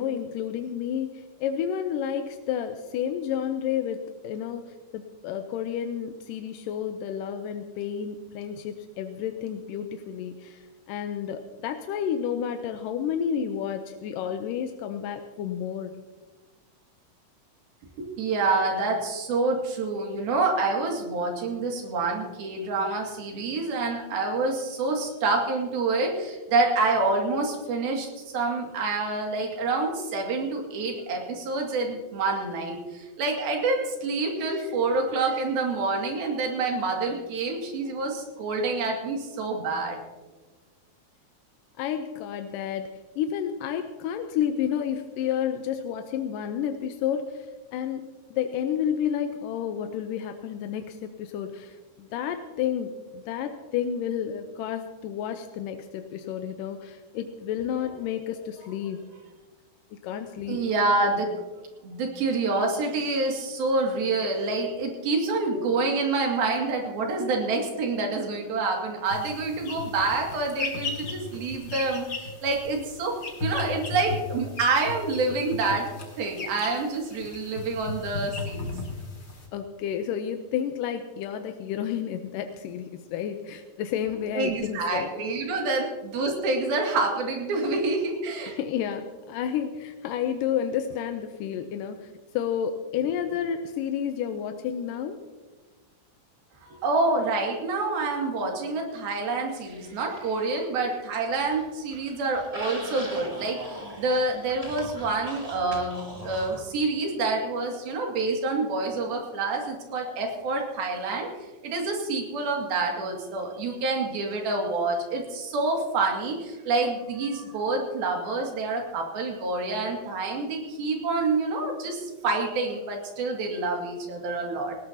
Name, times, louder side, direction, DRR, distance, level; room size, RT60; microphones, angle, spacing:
voice 1, 0.0-16.0 41.8-59.1 59.9-60.6 79.5-85.1 88.5-95.2, left 9 dB, 80° left, 6 dB, 2.1 m, -31 dB
voice 2, 18.0-40.0 60.5-61.4 61.8-73.2 73.4-75.9 76.2-78.7 84.4-88.6 96.6-124.8, right 3 dB, 75° right, 1 dB, 4.1 m, -27 dB
sound 1, 69.1-79.5, left 4 dB, 30° left, 2.5 m, -36 dB
sound 2, 99.6-101.0 101.3-106.6, right 1 dB, 10° right, 3.0 m, -41 dB
18.5 x 18.5 x 2.8 m, 1.3 s
omnidirectional pair, 4.3 m